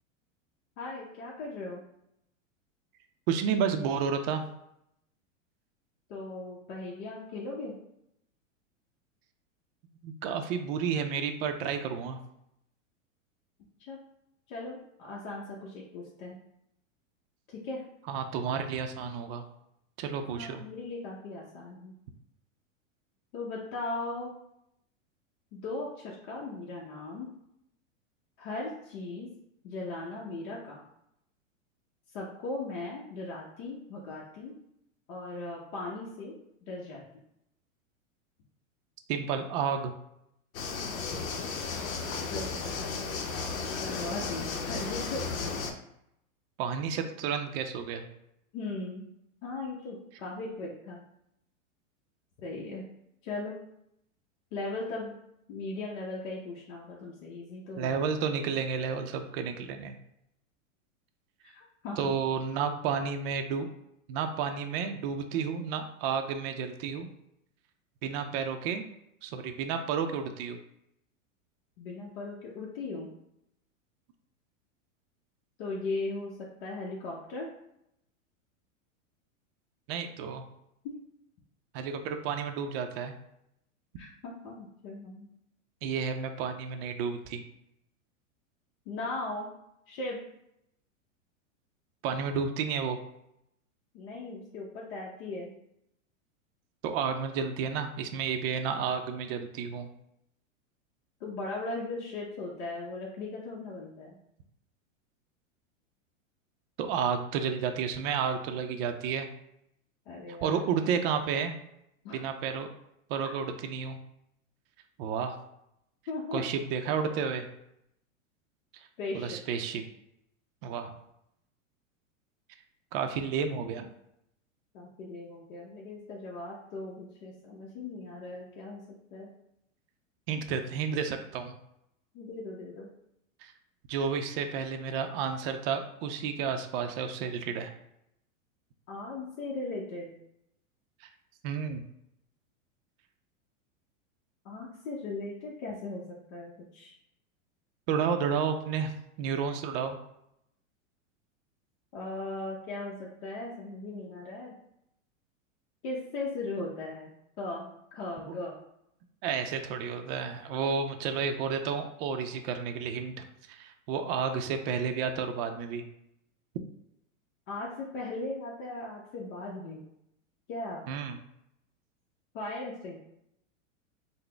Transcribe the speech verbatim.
हाय, क्या कर रहे हो? कुछ नहीं, बस बोर हो रहा था। तो पहेलियाँ खेलोगे? काफी बुरी है मेरी, पर ट्राई करूंगा। अच्छा, चलो। आसान सा कुछ एक पूछते हैं। ठीक है। हाँ, तुम्हारे लिए आसान होगा। चलो हाँ, पूछो। मेरे लिए काफी आसान है। तो बताओ। दो अक्षर का मेरा नाम, हर चीज जलाना मेरा काम। सबको मैं डराती भगाती, और अ, पानी से डर जाती। सिंपल, आग। बहुत इजी था ये तो। पानी से तो तुरंत गैस हो गया। हम्म। हाँ, ये तो काफी क्विक था। सही है। चलो। लेवल तब मीडियम लेवल का ही पूछना होगा तुमसे, इजी तो है लेवल नहीं। तो निकलेंगे, लेवल सबके निकलेंगे। हाँ। तो ना पानी में डूब ना पानी में डूबती हूँ, ना आग में जलती हूँ। बिना पैरों के सॉरी बिना परों के उड़ती हूँ। बिना परों के उड़ती हूँ। तो ये हो सकता है हेलीकॉप्टर। नहीं तो। हेलीकॉप्टर पानी में डूब जाता है। अच्छा। ये है, मैं पानी में नहीं डूबती। नाव। शिप। पानी में डूबती नहीं है वो। नहीं, उसके ऊपर तैरती है। तो आग में जलती है ना, इसमें ये भी है ना, आग में जलती हूँ। तो बड़ा बड़ा जो शिप्स होता है वो लकड़ी का थोड़ा ना बनता है। तो आग तो जल जाती है उसमें, आग तो लगी जाती है। अरे और वो यार। उड़ते कहाँ पे है? बिना पैरों पैरों के उड़ती नहीं हूँ। वाह। कोई शिप देखा है उड़ते हुए? बोला स्पेसशिप। स्पेसशिप। वाह। काफी लेम हो गया। काफी लेम हो गया, लेकिन इसका जवाब तो मुझे समझ ही नहीं आ रहा है, क्या हो सकता है। हिंट दे हिंट दे सकता हूँ। दे दो, दे दो। जो इससे पहले मेरा आंसर था उसी के आसपास है, उससे रिलेटेड है। आग से रिलेटेड। हम्म। आग से रिलेटेड कैसे हो सकता है कुछ? दौड़ाओ दौड़ाओ अपने न्यूरॉन्स दौड़ाओ। आ, क्या हो सकता है, समझ ही नहीं आ रहा है। किससे शुरू होता है? क, ख, ग। ऐसे थोड़ी होता है वो। चलो एक और देता हूँ, और इसी करने के लिए हिंट। वो आग से पहले भी आता है और बाद में भी। आग से पहले आता है और आग से बाद भी? क्या? हम्म। Fire existing.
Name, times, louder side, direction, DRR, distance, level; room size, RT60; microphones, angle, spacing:
voice 1, 0.8-1.8 6.1-7.7 13.8-14.0 14.5-16.3 17.5-17.8 20.3-21.9 23.3-24.3 25.5-27.3 28.4-29.3 29.6-30.8 32.1-34.5 35.1-36.3 36.7-37.0 42.2-45.3 48.5-49.1 49.4-51.0 52.4-52.8 53.2-53.6 54.5-55.1 55.5-57.9 61.4-62.1 71.8-73.1 75.6-76.3 76.6-77.5 80.8-81.0 84.0-85.3 88.9-89.5 89.9-90.2 93.9-95.5 101.2-104.2 110.1-110.6 112.0-112.2 116.1-116.4 119.0-119.4 124.7-128.8 129.1-129.3 132.1-132.9 138.9-140.1 144.4-146.9 151.9-154.5 155.8-158.6 167.5-169.8 170.5-170.8 172.3-173.0, left 2 dB, 55° left, -3 dB, 0.8 m, -38 dB
voice 2, 3.3-4.5 10.0-12.2 18.1-19.4 20.0-20.6 39.1-39.9 46.6-48.1 57.8-60.0 62.0-63.7 64.1-67.1 68.0-68.8 69.2-70.6 79.9-80.4 81.7-83.1 85.8-87.4 92.0-93.0 96.8-99.9 106.8-109.3 110.3-111.6 112.1-112.7 113.1-114.0 115.0-115.4 116.3-117.5 118.7-118.9 119.1-119.8 120.6-120.9 122.9-123.9 130.3-131.5 133.4-133.5 133.9-137.7 141.0-141.1 141.4-141.8 147.9-148.9 149.2-150.0 158.3-158.4 159.2-165.8 170.9-171.2, right 6 dB, 50° right, 6 dB, 0.4 m, -31 dB
sound 1, 40.5-45.7, left 4 dB, 90° left, 0.7 m, -34 dB
3.8 x 2.1 x 3.3 m, 0.79 s
hypercardioid pair, 125°, 40 cm